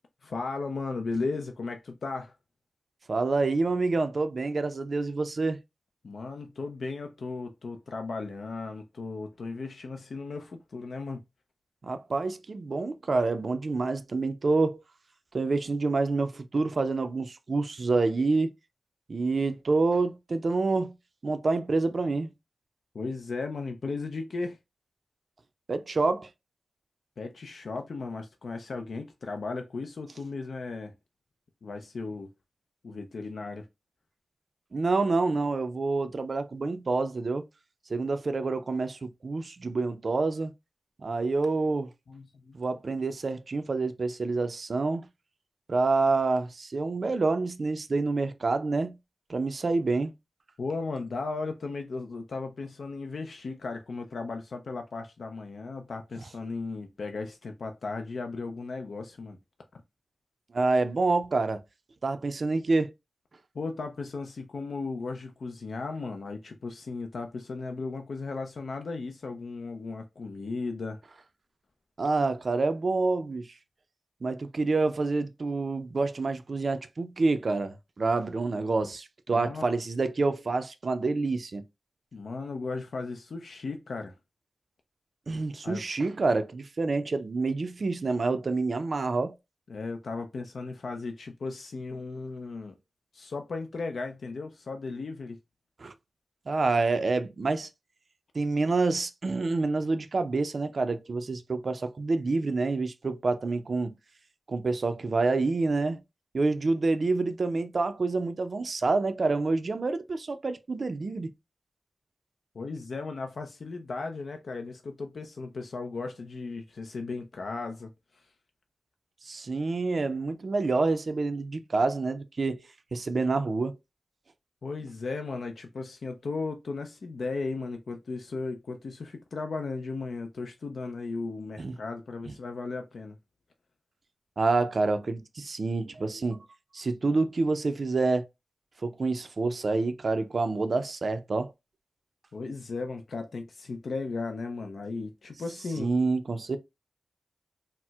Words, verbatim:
Fala, mano, beleza? Como é que tu tá? Fala aí, meu amigão. Tô bem, graças a Deus. E você? Mano, tô bem, eu tô, tô trabalhando, tô, tô investindo assim no meu futuro, né, mano? Rapaz, que bom, cara. É bom demais. Eu também tô, tô investindo demais no meu futuro, fazendo alguns cursos aí e tô tentando montar uma empresa para mim. Pois é, mano, empresa de quê? Pet shop. Pet shop, mano, mas tu conhece alguém que trabalha com isso ou tu mesmo é, vai ser o, o veterinário? Não, não, não. Eu vou trabalhar com banho tosa, entendeu? Segunda-feira agora eu começo o curso de banho tosa. Aí eu vou aprender certinho, fazer a especialização para ser um melhor nisso, nisso daí no mercado, né? Para me sair bem. Pô, mano, da hora eu também, eu, eu tava pensando em investir, cara, como eu trabalho só pela parte da manhã, eu tava pensando em pegar esse tempo à tarde e abrir algum negócio, mano. Ah, é bom, cara. Tu tava pensando em quê? Pô, eu tava pensando assim, como eu gosto de cozinhar, mano. Aí, tipo assim, eu tava pensando em abrir alguma coisa relacionada a isso, algum, alguma comida. Ah, cara, é bom, bicho. Mas tu queria fazer, tu gosta mais de cozinhar tipo o quê, cara? Pra abrir um negócio. Que tu, ah, tu fala, Mano, esses daqui eu faço com uma delícia. mano, eu gosto de fazer sushi, cara. Aí eu, Sushi, cara, que diferente. É meio difícil, né? Mas eu também me amarro, ó. é, eu tava pensando em fazer, tipo assim, um. Só pra entregar, entendeu? Só delivery. Ah, é, é, mas tem menos, menos dor de cabeça, né, cara? Que você se preocupar só com o delivery, né? Em vez de se preocupar também com, com o pessoal que vai aí, né? E hoje em dia o delivery também tá uma coisa muito avançada, né, cara? Hoje em dia a maioria do pessoal pede pro delivery. Pois é, mano, é a facilidade, né, cara? É nisso que eu tô pensando. O pessoal gosta de receber em casa. Sim, é muito melhor receber dentro de casa, né, do que receber na rua. Pois é, mano, aí tipo assim, eu tô, tô nessa ideia aí, mano. Enquanto isso, eu- enquanto isso eu fico trabalhando de manhã, eu tô estudando aí o mercado pra ver se vai valer a pena. Ah, cara, eu acredito que sim. Tipo assim, se tudo que você fizer for com esforço aí, cara, e com amor, dá certo, ó. Pois é, mano, o cara tem que se entregar, né, mano? Aí, tipo assim, Sim, com certeza.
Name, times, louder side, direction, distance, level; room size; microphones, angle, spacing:
voice 1, 0.2-2.3 6.0-11.2 22.9-24.6 27.2-30.9 31.6-32.3 32.8-33.7 42.1-42.5 50.6-59.4 63.5-71.0 79.3-79.7 82.1-84.1 85.6-85.8 89.7-92.7 93.1-95.4 112.6-117.9 124.6-133.2 142.3-145.9, left 3 dB, 75° left, 0.4 m, -36 dB
voice 2, 3.1-5.6 11.8-14.8 15.3-18.5 19.1-20.9 21.2-22.3 25.7-26.3 34.7-37.4 37.9-40.5 41.0-41.9 42.5-45.1 45.7-49.0 49.3-50.1 60.5-61.6 62.0-62.9 72.0-73.5 74.2-81.6 85.3-89.4 95.8-95.9 96.5-97.7 98.3-103.9 104.5-106.0 106.3-111.3 119.2-122.7 122.9-123.7 131.6-131.8 134.4-136.4 136.7-138.3 138.8-141.5 145.8-146.6, right 3 dB, 55° right, 0.4 m, -27 dB
4.2 x 2.0 x 2.3 m
wide cardioid pair, 85°, 0 cm